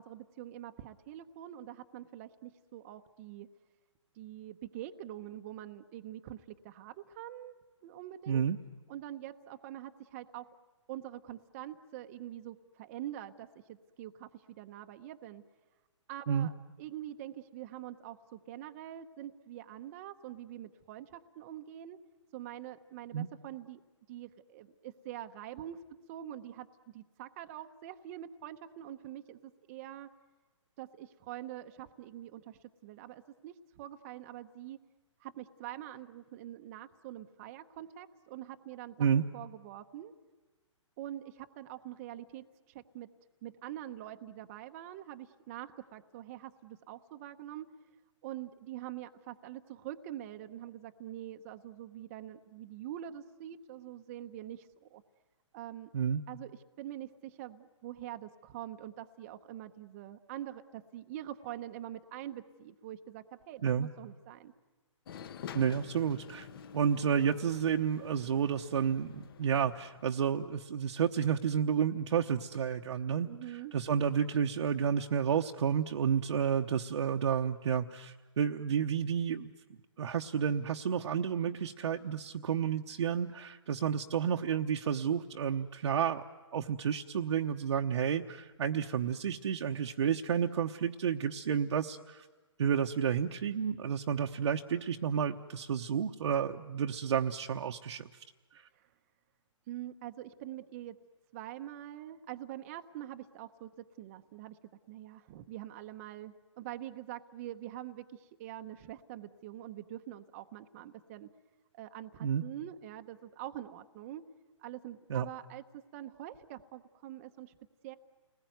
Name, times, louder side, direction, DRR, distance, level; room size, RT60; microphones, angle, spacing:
voice 1, 0.0-3.5 4.2-7.6 7.8-8.4 8.9-10.5 10.9-15.4 16.1-16.5 16.8-22.0 22.3-23.8 24.1-25.8 26.1-30.1 30.8-34.8 35.2-40.1 41.0-43.1 43.4-47.7 48.2-55.0 55.5-55.9 56.3-64.5 73.2-73.7 98.7-98.8 99.7-101.0 101.3-104.6 104.9-111.3 111.7-114.2 114.6-117.5 117.8-118.0, right 12 dB, 30° right, 7 dB, 0.8 m, -45 dB
voice 2, 8.3-8.6 16.3-16.5 23.1-23.3 39.0-39.2 55.9-56.2 63.6-63.9 65.5-66.5 66.7-79.5 80.0-86.2 86.5-92.3 92.6-98.1 98.5-98.7 112.2-112.4 115.1-115.3, right 7 dB, 65° right, 3 dB, 1.0 m, -31 dB
sound 1, 65.1-70.0, left 7 dB, 45° left, 1.1 m, -48 dB
30.0 x 20.0 x 9.3 m, 1.3 s
hypercardioid pair, 160°, 16 cm